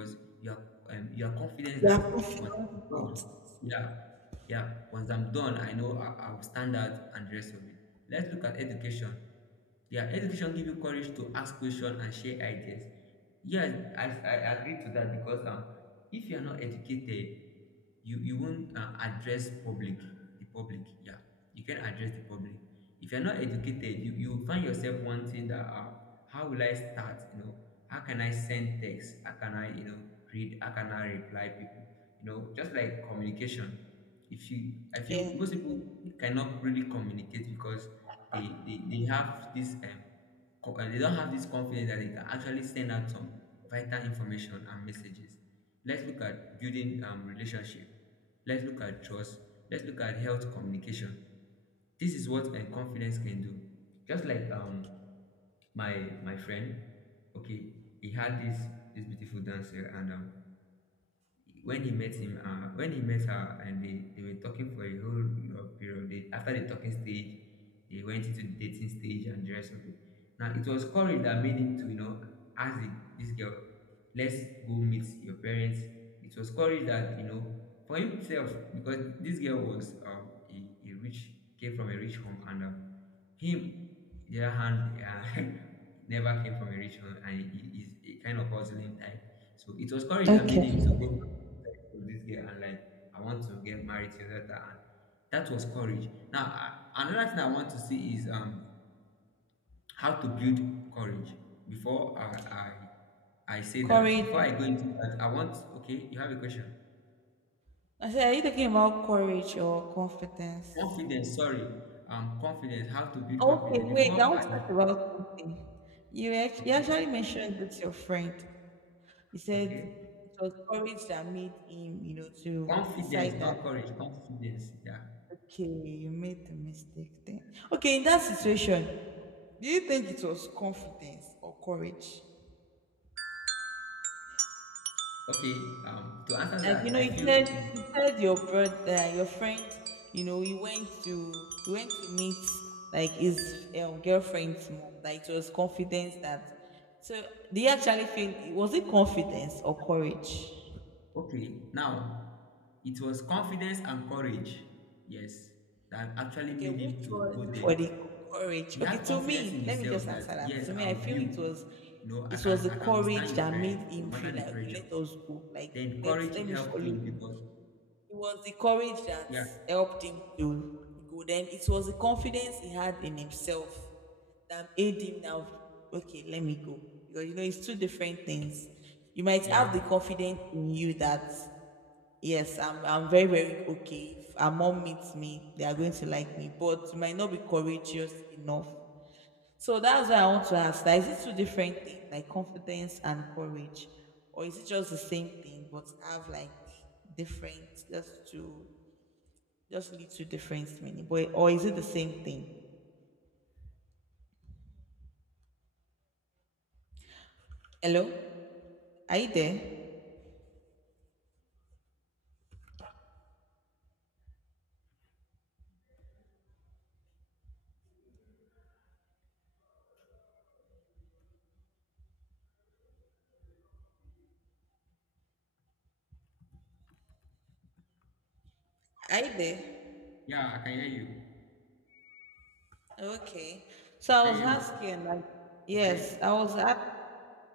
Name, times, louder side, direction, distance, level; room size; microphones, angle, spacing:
voice 1, 0.0-2.0 2.4-3.2 3.6-4.1 4.5-7.8 8.1-9.2 9.9-12.9 13.4-15.7 16.1-17.4 18.0-21.2 21.5-22.6 23.0-26.0 26.3-27.6 27.9-31.9 32.2-33.8 34.3-37.9 38.3-40.1 40.6-45.3 45.8-47.9 48.5-49.4 49.7-51.2 52.0-53.7 54.1-55.0 55.7-56.9 57.3-60.4 61.5-67.4 67.9-70.1 70.4-72.3 72.6-73.7 74.1-75.9 76.2-77.6 77.9-81.3 81.6-83.0 83.4-83.9 84.3-85.7 86.0-89.2 89.7-91.2 91.6-92.9 93.1-94.8 95.3-98.7 99.9-101.4 101.7-102.9 103.5-106.8 110.7-114.6 116.6-116.9 119.5-120.0 122.7-125.2 135.3-137.7 151.1-152.3 152.8-154.7 155.1-155.5 155.9-157.8 158.7-161.5 162.0-164.9 165.7-167.5 169.3-169.5 179.4-179.8 185.8-185.9 230.3-231.3 231.9-232.5 234.2-234.6 235.7-236.2, left 4 dB, 60° left, 0.7 m, -36 dB
voice 2, 1.8-3.1 35.1-35.3 38.1-38.4 90.3-91.0 103.9-104.3 108.0-110.6 113.4-115.6 116.1-118.3 119.3-119.7 120.4-122.7 123.1-123.5 125.6-128.9 129.6-132.2 136.6-137.5 137.7-139.7 140.1-142.6 142.9-146.4 147.0-150.8 156.6-157.9 158.3-158.7 159.1-161.6 162.3-165.7 166.0-167.2 168.1-169.3 169.7-170.7 171.1-173.7 174.5-175.5 175.9-176.8 177.1-178.5 179.2-181.2 182.2-188.7 189.6-193.8 194.4-196.5 197.2-198.0 198.3-198.7 199.7-202.4 207.1-207.3 207.8-208.1 209.1-209.6 212.8-212.9 229.0-230.1 233.0-235.2 235.7-236.7, right 2 dB, 30° right, 0.9 m, -31 dB
sound 1, 133.2-143.6, right 7 dB, 65° right, 0.8 m, -40 dB
21.0 x 20.5 x 7.5 m
head